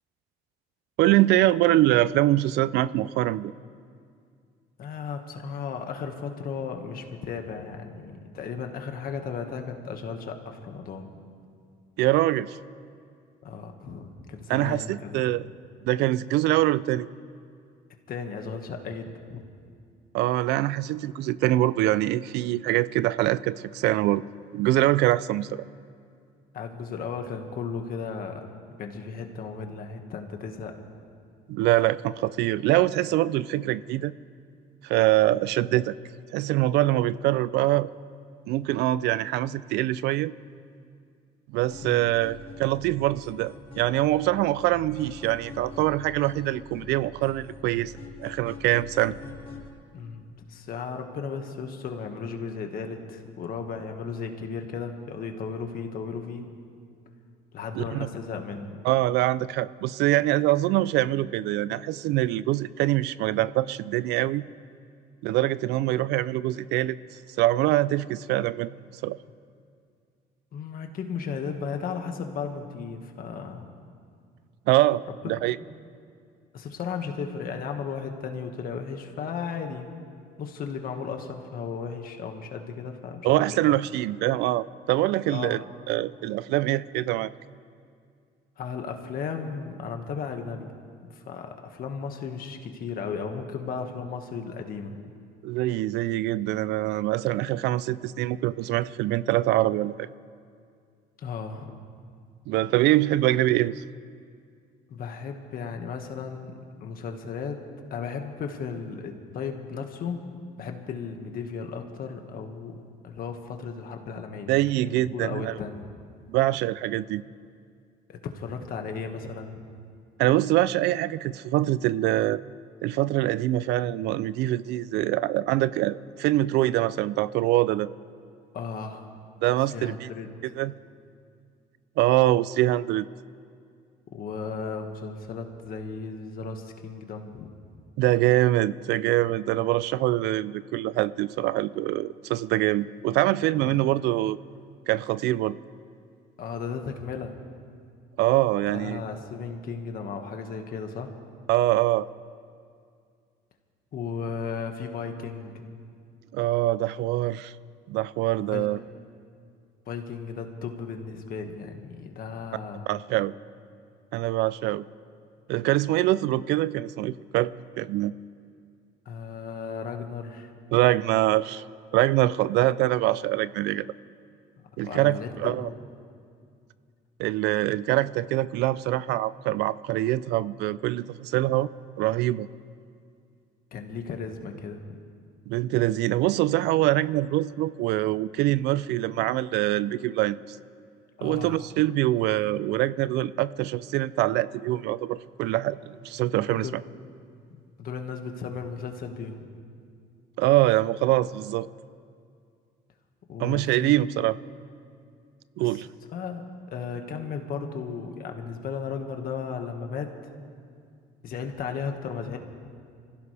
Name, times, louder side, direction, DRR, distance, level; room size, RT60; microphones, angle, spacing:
voice 1, 1.0-3.5 12.0-12.6 14.5-15.5 15.8-17.1 20.1-24.2 24.5-25.6 31.5-34.1 34.8-36.0 36.3-37.9 38.5-40.3 41.5-47.9 48.2-49.2 57.7-58.1 58.8-64.5 65.2-67.0 67.4-68.7 69.0-69.2 74.7-75.6 83.2-85.6 85.9-87.3 95.4-100.1 102.5-103.8 114.5-115.6 116.3-117.2 120.2-122.4 122.8-127.9 129.4-130.1 130.6-130.7 132.0-133.1 138.0-144.4 144.9-145.6 148.2-149.0 151.5-152.1 156.3-157.5 157.9-158.8 162.9-163.3 164.1-164.8 165.5-168.1 170.7-171.6 171.9-173.9 174.8-175.7 177.2-181.7 182.0-182.5 185.5-190.4 191.2-196.8 200.4-201.7 203.4-204.4 205.6-205.9, right 16 dB, 85° right, 18 dB, 0.4 m, -24 dB
voice 2, 4.8-11.1 13.4-15.5 18.1-19.4 26.5-28.5 28.8-30.8 41.8-42.0 44.4-44.5 49.9-56.5 57.5-58.7 70.5-73.7 75.2-75.4 76.5-80.0 80.4-83.3 83.7-83.8 85.3-85.6 88.6-90.7 91.0-94.9 101.2-101.8 104.9-107.6 107.9-110.3 110.6-114.5 114.9-115.9 118.1-119.5 128.5-129.1 129.7-130.3 134.1-137.5 143.6-143.8 146.4-147.3 148.7-151.1 153.9-155.5 158.5-158.7 159.9-162.9 169.1-170.5 174.6-175.7 183.7-185.0 191.2-191.6 196.5-196.8 197.5-199.4 203.3-204.0 205.6-205.8 206.1-206.4 206.7-210.2 211.2-212.4, left 6 dB, 60° left, 4 dB, 1.7 m, -35 dB
sound 1, 41.7-49.7, left 3 dB, 40° left, 4.9 m, -44 dB
25.0 x 15.5 x 3.4 m, 2.2 s
cardioid pair, 110°, 17 cm